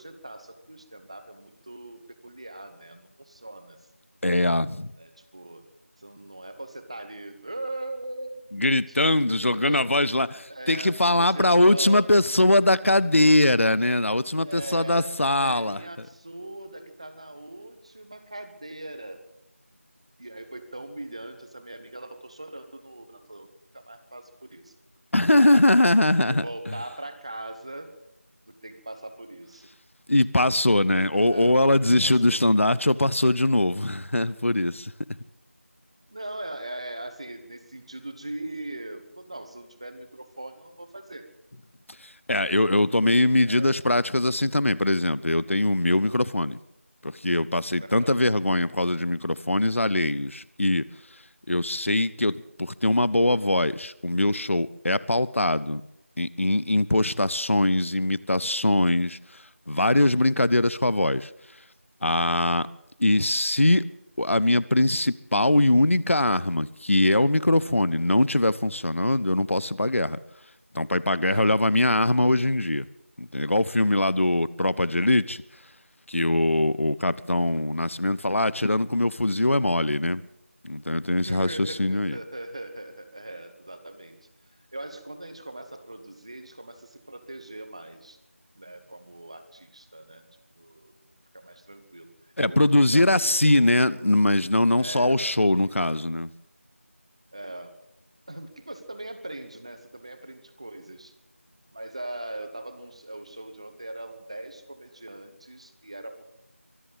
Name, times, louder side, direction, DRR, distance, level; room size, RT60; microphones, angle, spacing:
voice 1, 0.0-3.8 4.9-5.6 6.0-8.4 8.9-9.9 10.5-12.3 14.4-19.2 20.2-24.7 26.1-28.0 28.5-29.7 30.4-30.6 31.1-31.6 32.0-32.5 36.1-41.3 42.9-43.7 47.8-48.2 71.2-71.6 81.2-84.2 84.7-88.2 88.5-90.3 90.6-90.9 91.3-92.1 92.4-94.3 94.7-95.7 97.3-97.7 98.3-101.1 101.7-106.2, right 1 dB, 25° right, 9 dB, 1.1 m, -40 dB
voice 2, 4.2-4.9 8.5-15.8 25.1-26.4 30.1-34.9 42.3-46.6 47.0-50.8 51.5-55.8 56.2-59.2 59.7-61.3 62.0-62.7 63.0-63.9 64.2-70.2 70.7-72.9 73.2-75.4 76.1-80.2 80.6-82.1 92.4-96.3, left 1 dB, 65° left, 19 dB, 0.6 m, -22 dB
24.0 x 8.0 x 7.3 m, 0.82 s
figure-of-eight pair, 175°, 8 cm